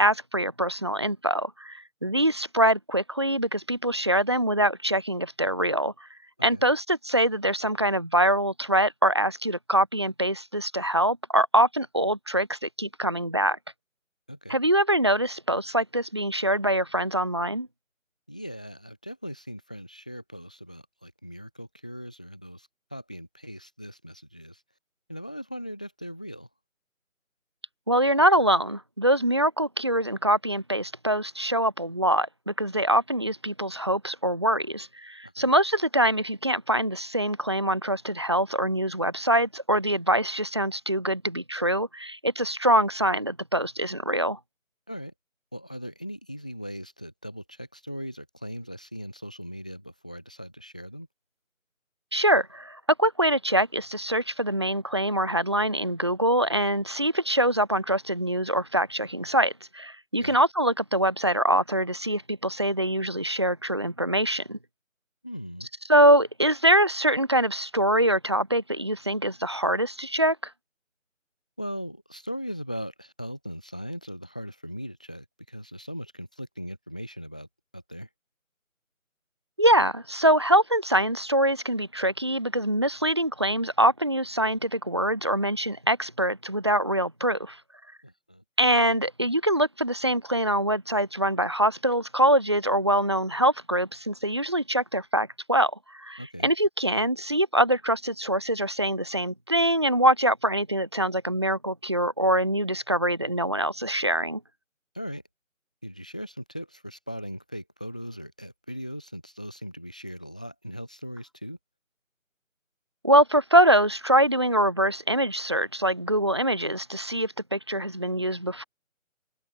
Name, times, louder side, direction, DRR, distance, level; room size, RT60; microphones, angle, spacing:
voice 1, 0.0-6.1 6.4-13.6 14.5-17.7 27.9-44.4 52.1-64.6 65.9-70.5 79.6-87.6 88.6-104.4 113.0-118.6, right 1 dB, 20° right, 2.2 m, -24 dB
voice 2, 18.3-24.6 25.1-26.5 35.2-35.5 44.9-45.1 45.5-51.1 60.2-60.4 65.2-65.7 71.6-77.5 77.7-78.1 88.0-88.4 96.2-96.5 104.9-105.2 105.8-111.6, equal, 5° left, 2.2 m, -39 dB
open air
figure-of-eight pair, 175°, 41 cm